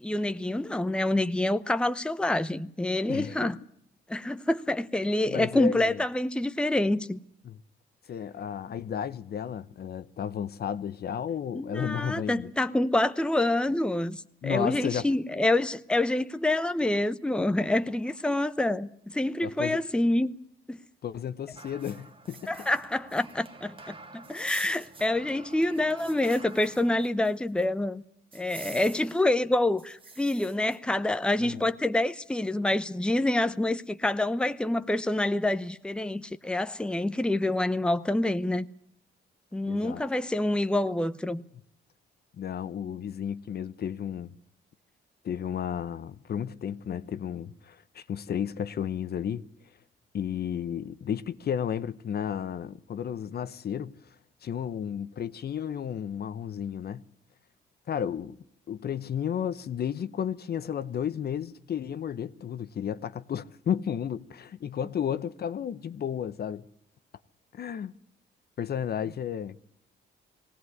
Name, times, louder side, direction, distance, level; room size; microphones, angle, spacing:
voice 1, 0.0-3.6 4.1-7.2 11.5-20.3 20.7-20.8 22.5-28.0 28.3-38.7 39.5-41.4, left 1 dB, 5° left, 0.9 m, -27 dB
voice 2, 3.1-3.5 5.2-6.0 7.4-7.6 8.1-12.5 14.4-15.1 19.4-19.9 21.0-22.5 24.6-24.7 31.4-31.7 39.7-40.0 42.4-44.3 45.2-49.5 50.1-53.9 54.4-57.1 57.9-58.4 58.7-66.7 67.5-67.9 68.6-69.6, left 8 dB, 50° left, 1.0 m, -33 dB
sound 1, 21.6-27.3 27.6-27.7 28.3-29.2 29.8-30.8, right 3 dB, 25° right, 1.7 m, -47 dB
19.5 x 17.0 x 9.6 m
cardioid pair, 90°, 20 cm